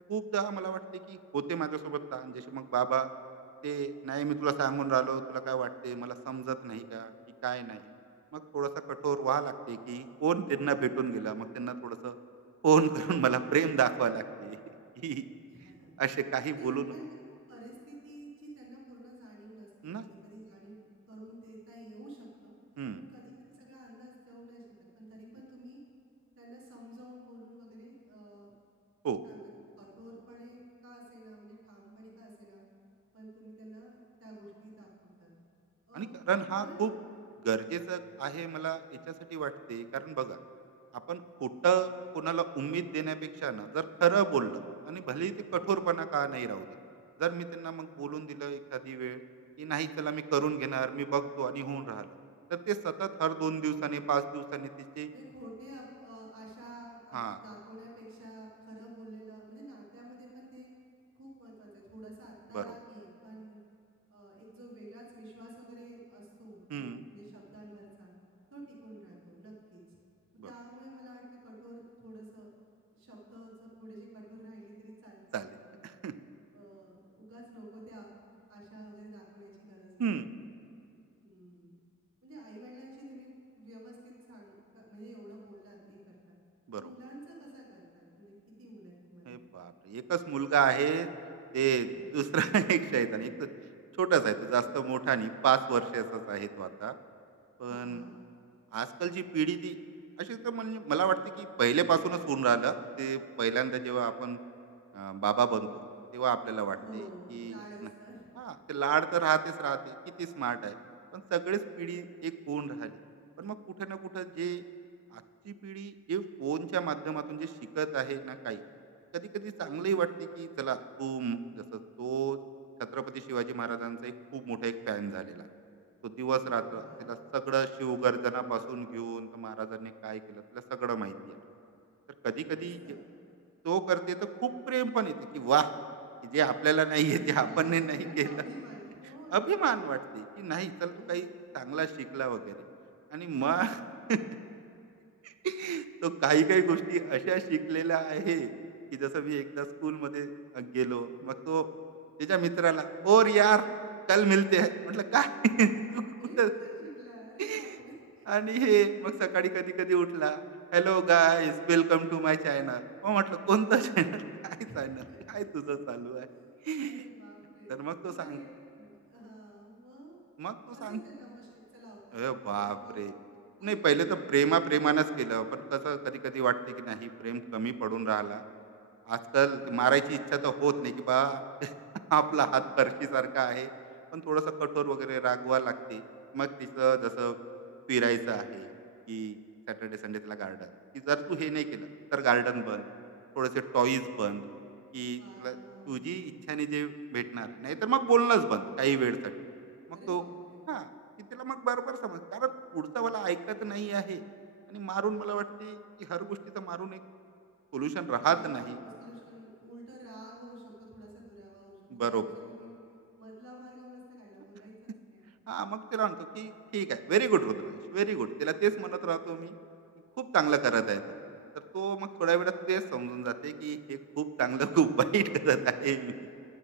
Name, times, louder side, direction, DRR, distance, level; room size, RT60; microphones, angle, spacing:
voice 1, 0.1-3.1 3.6-7.1 7.4-7.9 8.3-8.7 9.0-12.2 12.6-14.6 15.0-15.2 16.0-16.9 19.8-20.0 22.8-23.0 29.0-29.2 35.9-36.9 37.4-40.4 41.1-46.7 47.2-49.2 49.6-52.1 52.5-54.7 55.0-55.1 57.1-57.4 62.5-62.6 66.7-67.0 70.4-70.5 75.3-75.5 76.0-76.1 80.0-80.3 86.7-86.8 89.3-91.1 91.5-93.5 94.0-97.0 97.6-98.0 98.7-99.8 100.2-104.4 104.9-105.7 106.1-107.0 107.3-107.6 108.4-110.7 111.1-112.9 113.4-114.6 115.1-118.6 119.1-120.1 120.4-122.4 122.8-125.4 126.0-131.4 132.2-132.8 133.6-135.7 136.2-138.4 139.3-141.3 141.5-142.5 143.1-143.8 144.1-144.2 145.4-148.5 148.9-151.7 152.2-153.7 154.1-156.5 157.4-157.7 158.3-160.4 160.7-166.3 166.6-167.0 167.7-168.4 170.4-171.0 172.1-173.1 173.6-178.4 179.1-181.7 182.1-183.7 184.1-186.0 186.3-187.4 187.9-188.7 189.1-189.4 189.7-192.9 193.4-194.4 194.9-195.6 195.9-199.3 200.1-200.2 200.7-200.9 201.3-204.2 204.7-207.0 207.7-208.8 211.9-212.2 215.5-219.5 220.2-221.0 221.7-226.1, right 7 dB, 85° right, 14 dB, 0.3 m, -30 dB
voice 2, 15.5-16.0 16.5-17.2 17.5-22.5 22.9-24.7 24.9-25.8 26.4-28.5 29.2-29.5 29.8-32.6 33.1-35.3 35.9-36.1 36.4-36.8 45.5-46.0 55.1-60.7 61.2-63.6 64.1-68.1 68.5-69.8 70.4-72.5 72.9-75.9 76.5-78.1 78.5-80.2 81.2-81.8 82.2-86.4 86.8-88.3 88.6-89.4 91.8-92.2 97.6-98.1 106.7-108.3 111.5-111.9 119.5-120.0 126.4-127.1 132.5-133.0 137.0-139.8 140.9-141.4 156.2-158.3 164.6-165.4 166.3-170.2 170.7-173.1 173.3-174.8 179.4-179.8 182.3-182.8 195.2-196.3 199.9-200.7 208.0-212.7 213.2-215.3 222.0-222.6, right 1 dB, 60° right, -3 dB, 1.7 m, -50 dB
11.0 x 9.1 x 3.4 m, 2.4 s
head